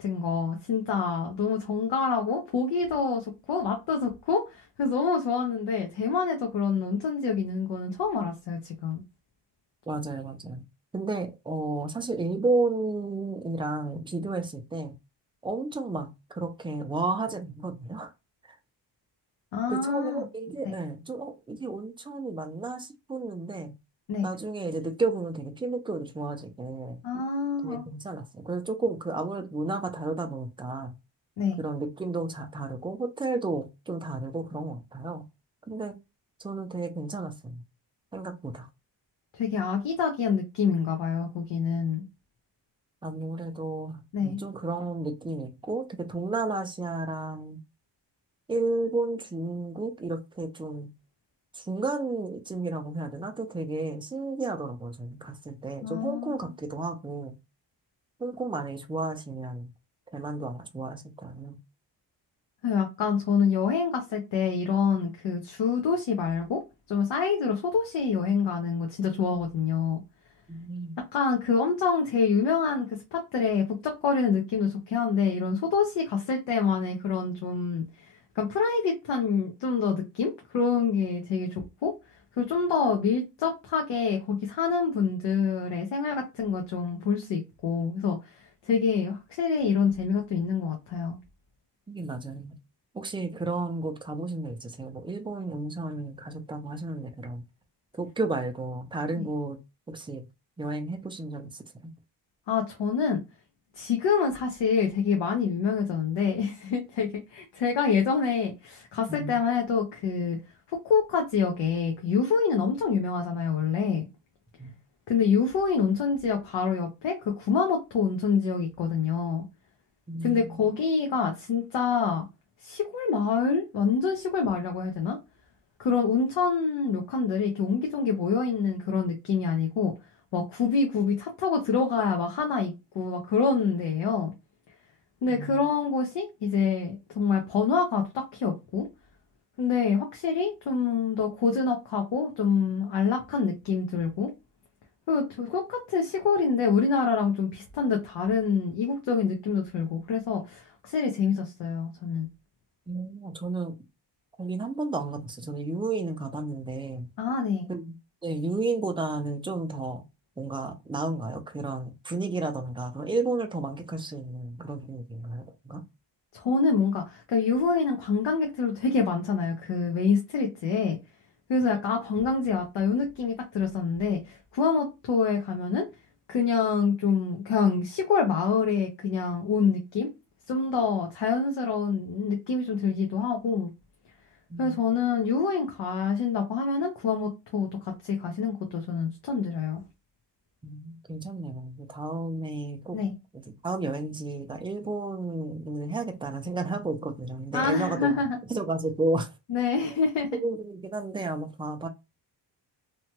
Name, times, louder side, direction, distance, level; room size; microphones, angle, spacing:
voice 1, 0.0-9.0 19.5-20.3 24.1-24.3 27.0-27.8 31.4-31.6 39.4-42.0 44.1-44.4 55.8-56.4 62.6-66.6 66.9-70.0 71.1-81.5 81.8-81.9 82.4-88.4 88.6-91.2 99.2-99.3 102.5-103.2 103.8-110.4 110.8-114.1 115.1-119.4 120.2-122.3 122.6-125.2 125.8-129.9 130.3-134.3 135.2-138.9 139.6-144.3 145.1-152.3 157.2-157.7 166.3-171.0 171.5-175.9 176.3-180.1 180.5-183.7 184.6-189.8 192.9-193.1 197.5-198.4 199.5-200.4, left 5 dB, 75° left, 0.7 m, -26 dB
voice 2, 9.9-10.6 10.9-15.0 15.4-18.1 19.7-23.8 24.2-27.0 27.6-30.9 31.6-35.2 35.7-36.0 36.4-37.6 38.1-38.7 43.0-47.6 48.5-50.9 51.5-57.4 58.2-59.7 60.1-61.6 70.5-71.0 91.9-92.6 92.9-97.4 97.9-99.6 99.9-100.2 100.6-101.5 109.1-109.4 114.6-114.8 120.1-120.6 135.3-135.6 152.9-153.8 154.4-157.1 157.7-158.0 158.2-160.0 160.4-165.8 184.5-184.8 190.6-193.0 193.3-199.3 199.9-200.0 200.3-201.9, right 3 dB, 15° right, 0.3 m, -32 dB
2.9 x 2.2 x 2.8 m
wide cardioid pair, 155°, 43 cm